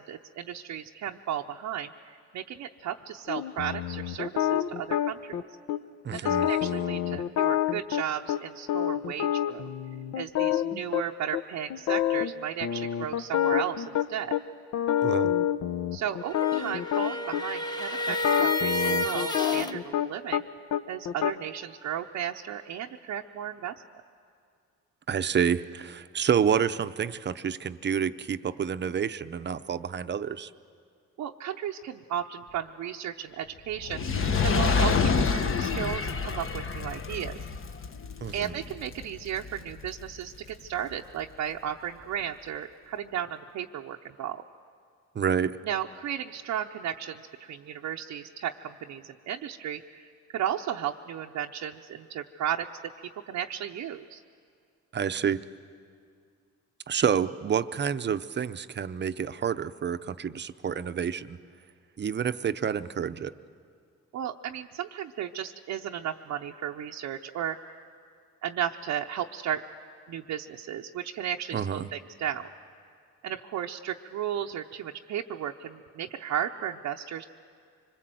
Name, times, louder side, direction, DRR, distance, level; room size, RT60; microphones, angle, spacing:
voice 1, 0.0-1.9 2.3-5.4 6.1-9.7 10.1-14.3 15.9-20.4 20.9-23.7 31.2-37.4 38.3-44.4 45.6-52.7 53.3-54.2 64.1-67.6 68.4-69.6 70.1-72.5 73.2-77.2, right 10 dB, 70° right, 2 dB, 0.7 m, -34 dB
sound 1, 3.3-5.4 5.7-5.8 6.1-8.4 8.7-11.0 11.3-11.4 11.7-12.3 12.6-14.4 14.7-17.4 18.1-20.4 20.7-21.3, left 10 dB, 65° left, 0.7 m, -27 dB
voice 2, 6.0-6.5 15.0-15.3 25.1-30.5 38.2-38.6 45.1-45.6 54.9-55.4 56.9-61.4 62.0-63.3 71.5-71.9, right 7 dB, 35° right, 12 dB, 0.7 m, -28 dB
sound 2, 16.1-19.8, left 1 dB, 15° left, 1.1 m, -31 dB
Fire, 33.8-40.2 40.9-41.0, left 5 dB, 45° left, 1.1 m, -28 dB
25.5 x 21.0 x 7.7 m, 2.3 s
cardioid pair, 90°, 30 cm